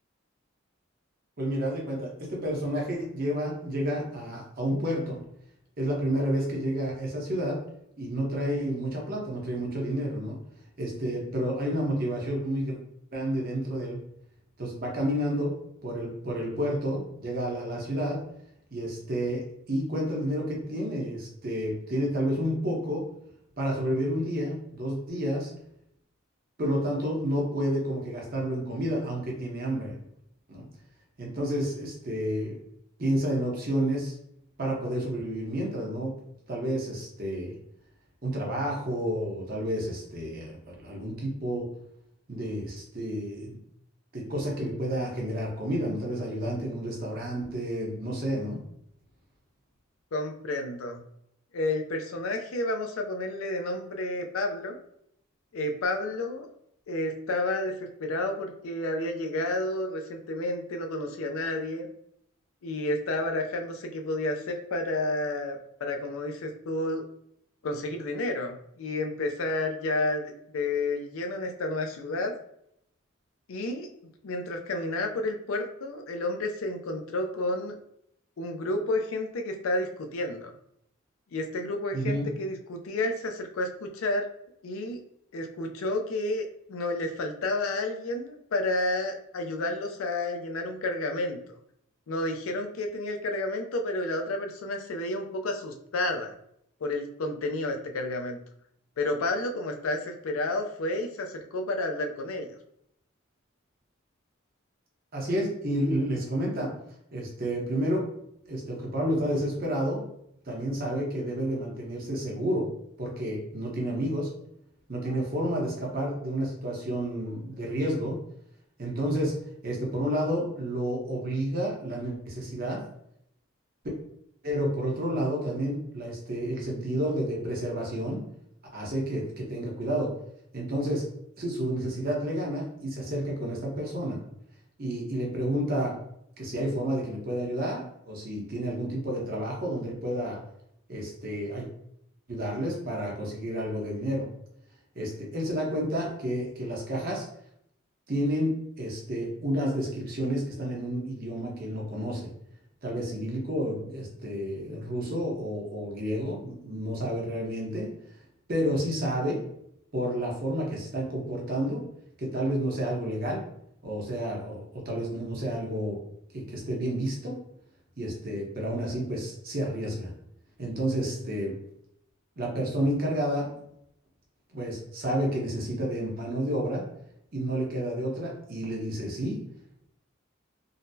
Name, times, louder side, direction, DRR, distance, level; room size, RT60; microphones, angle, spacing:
voice 1, 1.4-5.2 5.8-7.6 8.0-10.4 10.8-12.8 13.1-14.0 14.6-18.2 18.7-19.4 19.7-23.0 23.6-25.5 26.6-29.9 30.5-30.7 31.2-32.6 33.0-34.1 34.6-36.1 36.5-37.5 38.2-41.7 42.3-43.6 44.1-48.6 81.9-82.3 105.1-106.7 107.1-108.0 108.4-110.0 110.5-112.7 113.0-114.3 114.9-118.2 118.8-119.4 119.6-122.8 124.4-128.2 128.7-130.1 130.5-131.0 131.4-134.2 134.8-136.0 136.4-140.4 140.9-141.7 142.3-144.3 145.0-147.3 148.1-152.3 152.8-157.9 158.5-159.4 159.9-161.8 162.2-163.4 163.8-166.0 166.3-167.4 168.0-170.1 170.6-171.6 172.4-173.5 174.5-176.8 177.3-179.4, equal, 45° right, -1 dB, 0.8 m, -30 dB
voice 2, 50.1-51.0 51.5-54.8 55.5-56.5 56.9-61.9 62.6-67.0 67.6-72.3 73.5-73.9 74.2-77.7 78.4-80.5 81.3-84.3 84.6-85.0 85.3-91.4 92.1-96.3 96.8-98.4 99.0-102.6, left 2 dB, 85° left, 4 dB, 0.5 m, -31 dB
3.8 x 2.1 x 2.6 m, 0.73 s
head